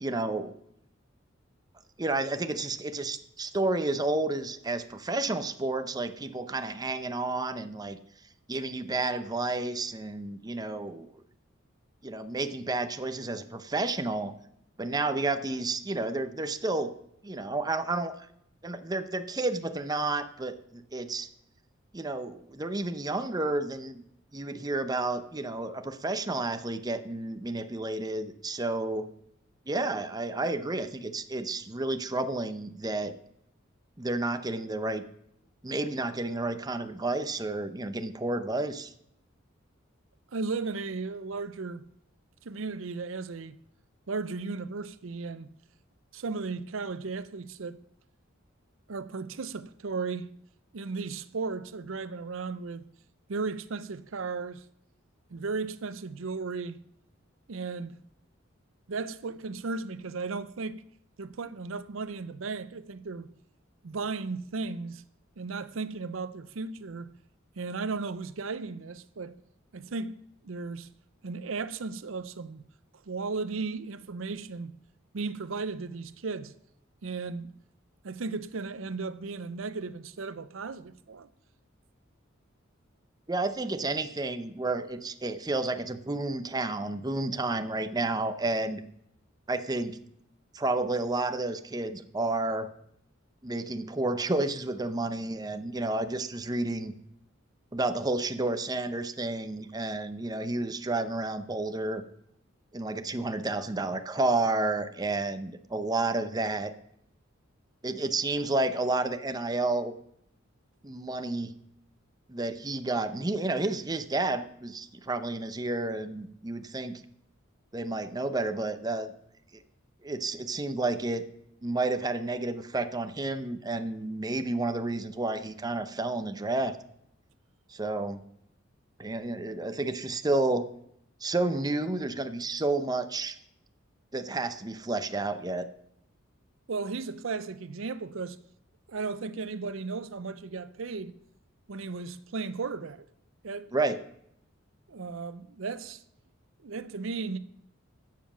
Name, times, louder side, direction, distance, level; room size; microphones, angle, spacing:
voice 1, 0.0-0.5 2.0-8.0 8.5-11.1 12.0-14.3 14.8-16.9 17.2-18.1 18.6-21.3 21.9-24.0 24.3-29.1 29.7-33.1 34.0-35.0 35.6-38.9 83.3-88.8 89.5-90.0 90.5-92.7 93.4-96.9 97.7-102.0 102.7-106.7 107.8-109.9 110.8-111.5 112.3-117.0 117.7-119.1 120.0-121.2 121.6-126.8 127.7-128.2 129.0-130.7 131.2-133.4 134.1-135.7 143.7-144.0, right 2 dB, 20° right, 0.7 m, -31 dB
voice 2, 40.3-41.8 42.4-43.6 44.1-45.5 46.1-47.8 48.9-50.3 50.7-52.9 53.3-54.6 55.3-56.8 57.5-58.0 58.9-60.8 61.2-63.3 63.8-65.0 65.4-67.1 67.6-69.4 69.7-70.2 70.4-70.9 71.2-72.6 73.1-74.8 75.1-76.5 77.0-77.5 78.0-81.3 136.7-138.4 138.9-141.2 141.7-143.1 143.4-143.7 144.9-146.0 146.6-147.4, right 4 dB, 75° right, 0.6 m, -35 dB
12.0 x 7.6 x 7.1 m
head